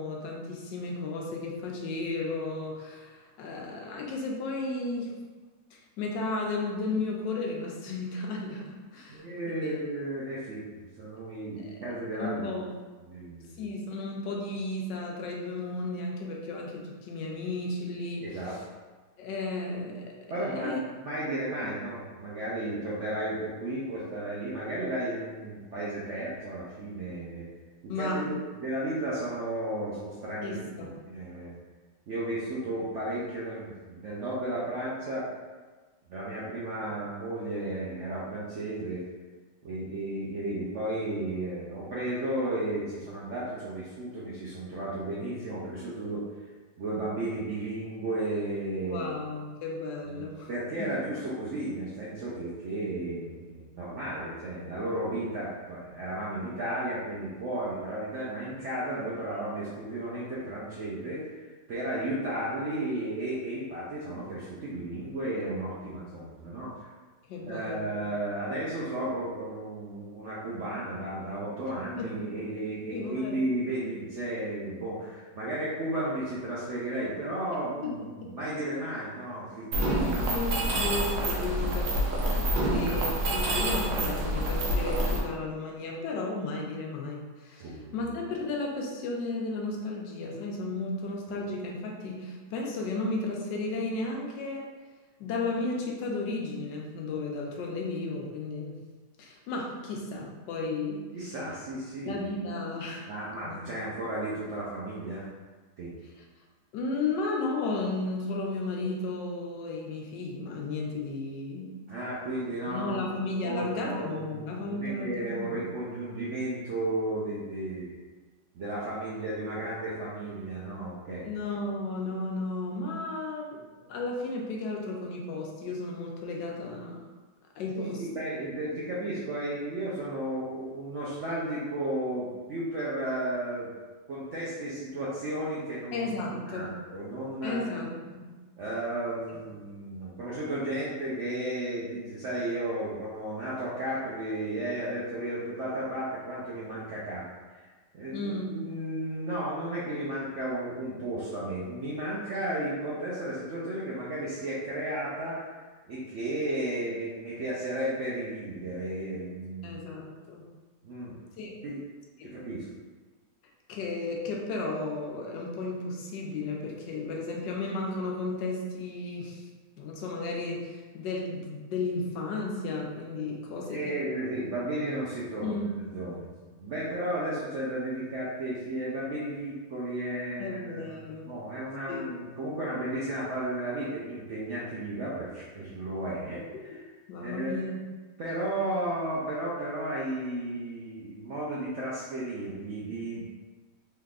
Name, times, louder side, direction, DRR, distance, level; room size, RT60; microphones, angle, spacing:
voice 1, 0.0-5.1 6.0-9.8 11.6-11.8 12.2-12.7 13.6-18.3 19.2-20.8 27.9-28.3 30.4-30.9 48.8-50.5 50.8-50.9 67.3-68.0 72.0-73.4 77.8-78.3 79.8-82.2 82.7-94.7 95.2-98.8 99.2-101.1 102.1-103.1 103.4-103.7 106.7-111.8 112.7-115.5 121.2-127.0 127.6-128.0 135.9-136.7 137.4-138.2 148.1-148.6 159.6-160.4 161.4-161.5 162.2-162.3 163.7-169.4 169.8-174.0 175.4-175.7 180.4-181.3 181.9-182.0 186.5-186.6 187.1-187.8, left 3 dB, 85° left, -1 dB, 1.3 m, -34 dB
voice 2, 9.1-12.5 13.1-13.5 18.2-18.6 20.3-27.5 27.8-31.5 32.1-35.3 36.1-39.0 39.6-46.2 46.8-49.1 50.1-61.3 61.7-66.9 67.4-79.9 80.3-80.4 80.7-80.8 82.4-82.5 87.6-88.1 91.3-91.5 101.1-102.3 103.1-105.3 105.8-105.9 111.9-113.0 113.4-117.9 118.5-121.3 127.7-133.7 134.1-136.7 136.9-137.8 138.6-147.7 147.9-159.9 160.8-161.1 161.6-161.8 162.2-162.7 173.7-176.3 176.6-181.0 181.2-186.9 187.2-187.6 188.2-193.2, right 1 dB, 70° right, -7 dB, 0.7 m, -34 dB
Mechanisms, 79.7-85.2, right 1 dB, 90° right, 1.3 m, -27 dB
3.7 x 3.2 x 2.4 m, 1.3 s
omnidirectional pair, 1.9 m